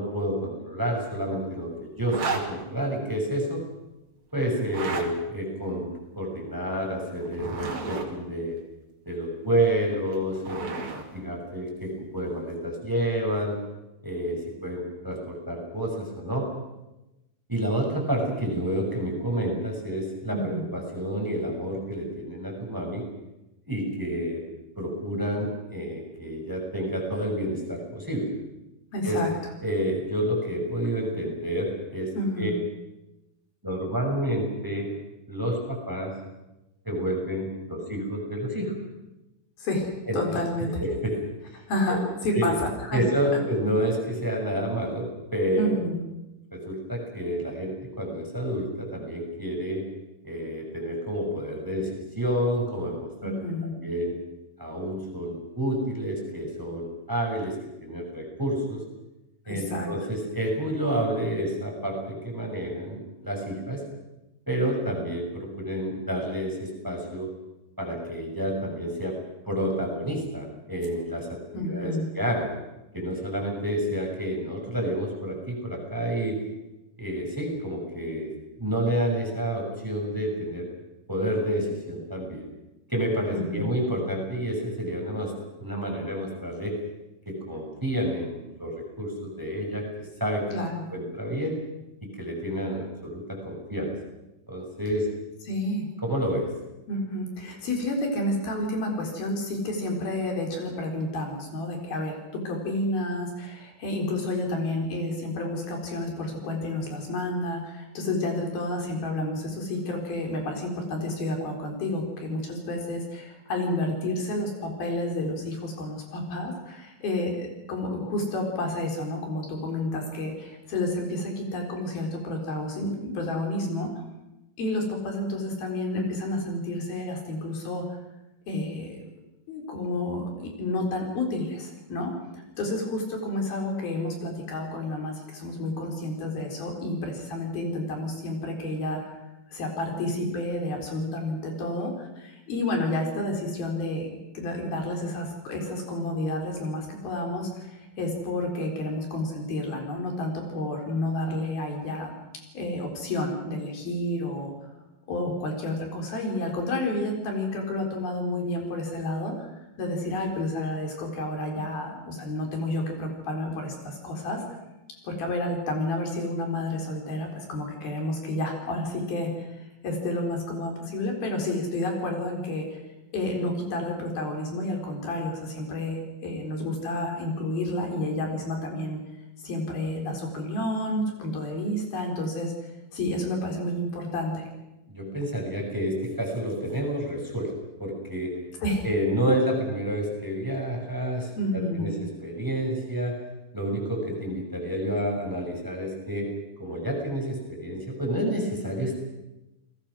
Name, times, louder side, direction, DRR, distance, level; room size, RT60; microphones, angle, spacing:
voice 1, 0.0-3.6 4.3-8.6 9.1-10.8 11.1-13.6 14.0-16.5 17.5-23.1 23.7-24.4 24.8-28.3 29.0-29.2 29.6-32.1 32.4-32.5 33.6-34.9 35.3-36.1 36.8-38.8 40.1-40.2 40.6-41.2 41.9-42.0 42.3-42.5 42.9-45.8 46.5-49.8 50.2-53.3 53.8-54.1 54.6-57.6 57.8-58.8 59.5-63.8 64.5-67.3 67.8-69.2 69.5-72.5 72.9-76.4 77.0-78.3 78.6-80.7 81.1-82.5 82.9-86.8 87.3-90.5 90.9-91.6 92.2-93.9 94.5-95.1 96.0-96.5 184.9-187.5 187.8-188.3 188.8-193.2 193.5-196.3 196.6-199.0, equal, 5° right, 2 dB, 5.7 m, -29 dB
sound 1, 2.0-2.5 4.6-5.1 7.2-8.1 9.9-11.0, right 4 dB, 50° right, 4.0 m, -32 dB
voice 2, 20.3-20.6 28.9-29.3 32.2-32.5 39.6-40.8 41.7-42.0 42.2-43.0 45.6-46.1 53.2-53.7 59.5-59.9 71.5-72.1 83.3-83.7 90.5-90.8 95.5-95.9 96.9-124.0 124.6-127.8 128.5-129.0 129.5-139.1 139.5-144.1 144.3-152.1 152.5-154.7 155.1-164.4 165.0-169.5 169.8-172.8 173.1-179.0 179.4-182.5 182.9-184.4 188.6-188.9 191.4-191.9, left 1 dB, 80° left, 2 dB, 6.2 m, -30 dB
29.5 x 20.5 x 6.3 m, 0.97 s
omnidirectional pair, 4.2 m